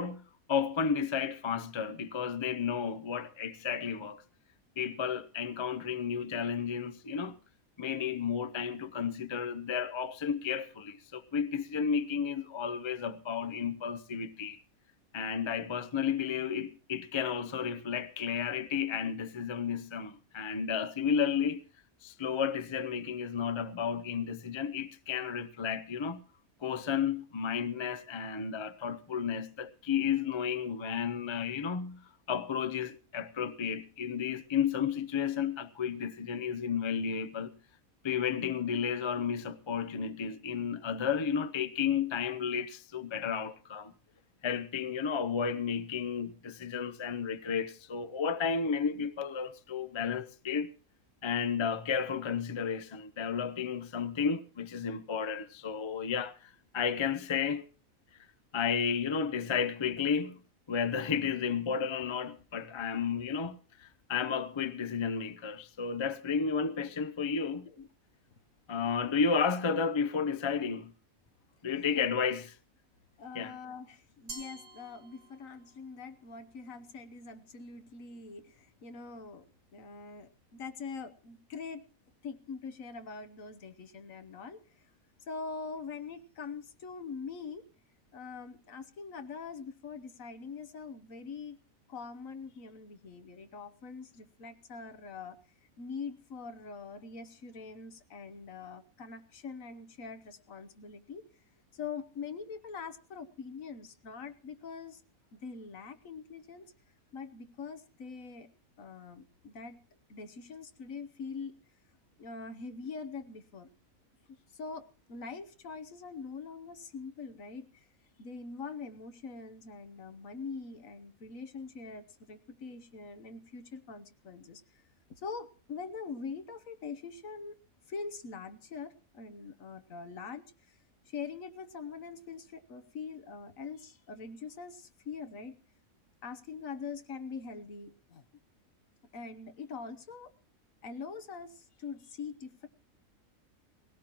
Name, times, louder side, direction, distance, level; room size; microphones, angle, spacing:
voice 1, 0.0-4.2 4.8-7.4 7.8-14.6 15.1-21.6 22.0-26.2 26.6-37.6 38.0-43.9 44.4-50.7 51.2-57.6 58.5-60.4 60.7-67.7 68.7-70.9 71.6-72.5 73.3-73.6, left 6 dB, 35° left, 0.5 m, -32 dB
voice 2, 73.2-79.5 79.7-81.8 82.2-84.8 85.3-87.6 88.1-91.6 91.9-95.4 95.8-101.2 101.7-105.0 105.3-106.7 107.1-108.5 108.8-109.8 110.1-111.6 112.2-113.7 114.3-117.9 118.2-124.8 125.2-127.6 127.9-130.8 131.1-135.6 136.2-138.2 139.1-140.3 140.8-142.7, left 5 dB, 70° left, 1.4 m, -43 dB
Glass, 74.3-75.7, right 3 dB, 70° right, 2.3 m, -48 dB
19.5 x 17.0 x 3.0 m
omnidirectional pair, 1.5 m